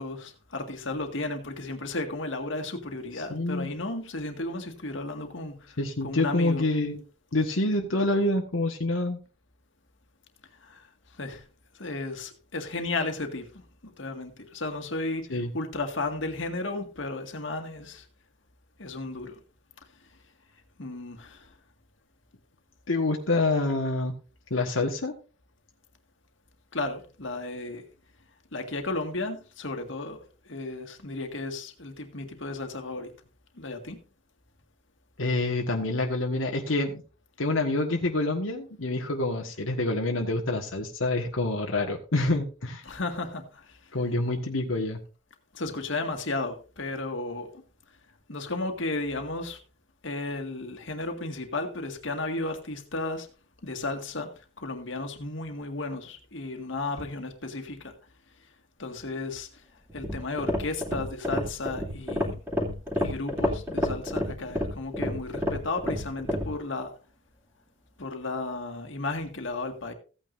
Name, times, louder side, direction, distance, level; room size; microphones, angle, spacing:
voice 1, 0.0-6.7 10.6-10.9 11.2-11.4 11.7-18.1 18.8-19.4 20.8-21.5 26.7-27.8 28.5-30.2 30.5-33.1 33.6-34.0 42.8-43.9 45.5-47.5 48.3-49.6 50.0-53.3 53.6-57.9 58.8-59.5 59.9-62.4 62.9-66.9 68.0-69.9, left 2 dB, 70° left, 1.9 m, -34 dB
voice 2, 3.1-3.7 5.8-7.0 7.3-9.2 15.3-15.5 22.9-24.1 24.5-25.1 35.2-37.0 37.4-42.8 43.9-45.0, left 2 dB, 90° left, 1.5 m, -27 dB
daxtyla se ksylo, 59.9-66.5, left 1 dB, 10° right, 2.6 m, -29 dB
16.0 x 9.2 x 2.6 m
head